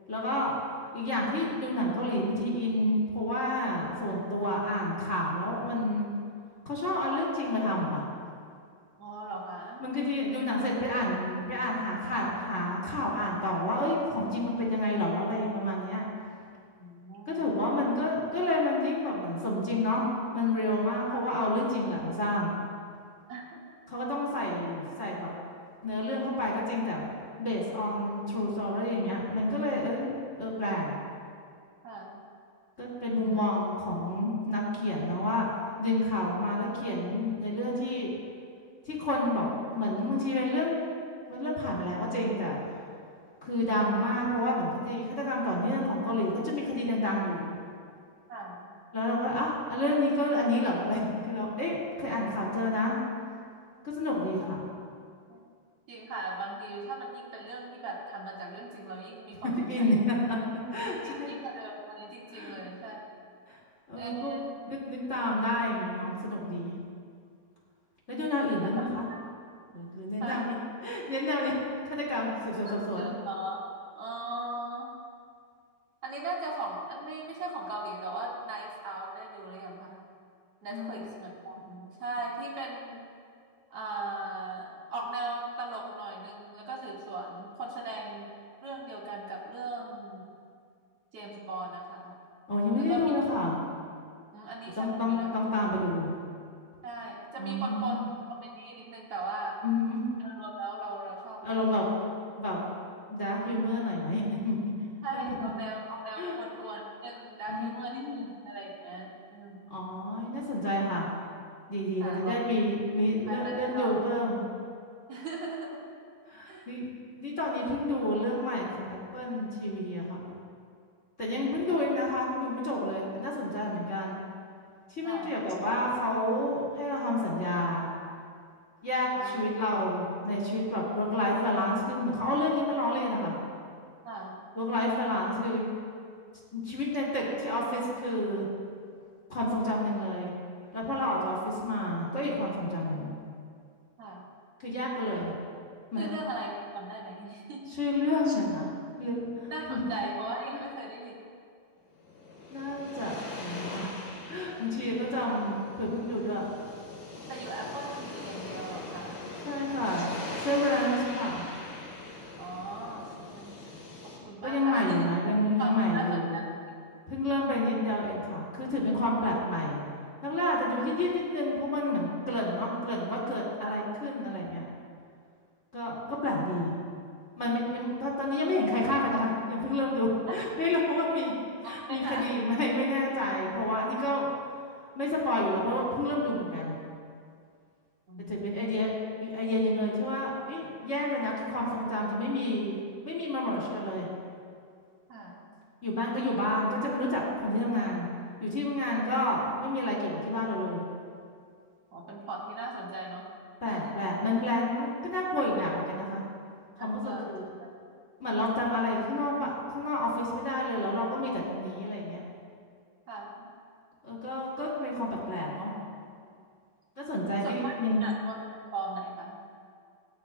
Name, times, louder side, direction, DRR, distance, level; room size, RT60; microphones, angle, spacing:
voice 1, 0.1-0.5 0.9-6.1 6.7-8.0 9.8-16.0 17.3-20.1 20.3-22.5 23.9-25.3 25.8-27.1 27.4-30.1 30.4-30.9 32.8-35.5 35.8-38.1 38.9-39.5 39.7-40.8 41.3-42.6 43.4-47.5 48.9-53.0 53.8-54.6 59.7-61.3 62.3-62.6 63.5-63.6 63.9-64.4 64.7-66.8 68.1-69.1 69.7-70.6 70.8-71.5 71.8-73.1 80.7-81.0 92.5-93.6 94.8-96.1 97.4-98.1 99.6-100.1 101.4-101.8 102.4-102.6 103.1-104.7 105.1-105.5 106.2-106.3 107.5-108.3 109.7-111.1 111.7-114.4 116.3-116.9 117.2-120.4 121.2-124.2 125.0-127.8 128.8-133.3 134.6-135.7 136.5-138.5 139.3-140.3 140.7-143.1 144.6-145.3 145.9-146.1 147.8-148.7 149.0-149.8 150.5-150.6 152.5-154.0 154.3-156.4 159.5-160.1 160.4-161.4 164.4-166.4 167.1-169.8 170.2-174.7 175.7-176.7 177.4-181.3 181.6-184.3 185.0-186.7 188.3-188.9 189.2-192.8 193.0-194.1 195.8-198.1 198.4-200.8 203.6-206.2 206.8-207.5 208.2-212.2 214.0-215.7 217.0-218.0, left 1 dB, 25° left, -5 dB, 1.8 m, -29 dB
voice 2, 9.0-9.9 16.8-17.5 21.1-21.2 23.3-23.6 31.8-32.3 33.1-33.4 48.3-48.8 55.3-55.4 55.9-60.0 61.1-63.0 64.0-64.5 68.8-69.2 70.2-70.4 72.6-73.7 73.9-74.9 76.0-80.0 80.6-83.1 83.7-88.3 88.6-90.3 91.1-92.2 92.8-93.1 94.3-95.3 96.8-98.0 98.4-99.6 100.2-101.6 105.0-109.8 112.0-112.4 113.3-113.9 115.1-115.8 116.5-116.7 121.7-121.8 125.0-125.4 129.2-129.5 134.0-134.5 144.0-144.3 145.2-145.3 146.0-147.8 148.3-148.4 149.5-151.2 155.3-155.4 157.3-159.2 162.4-163.5 164.0-165.0 165.6-166.4 167.1-167.3 170.8-170.9 173.6-173.7 180.3-180.4 181.9-182.5 188.1-188.8 195.1-195.5 201.9-203.3 203.6-204.1 206.8-207.4 213.1-213.5 217.4-218.4 218.7-219.4, right 2 dB, 45° right, -3 dB, 2.3 m, -38 dB
sound 1, 151.9-164.2, left 2 dB, 80° left, 5.4 m, -42 dB
18.5 x 15.5 x 2.3 m, 2.2 s
omnidirectional pair, 4.5 m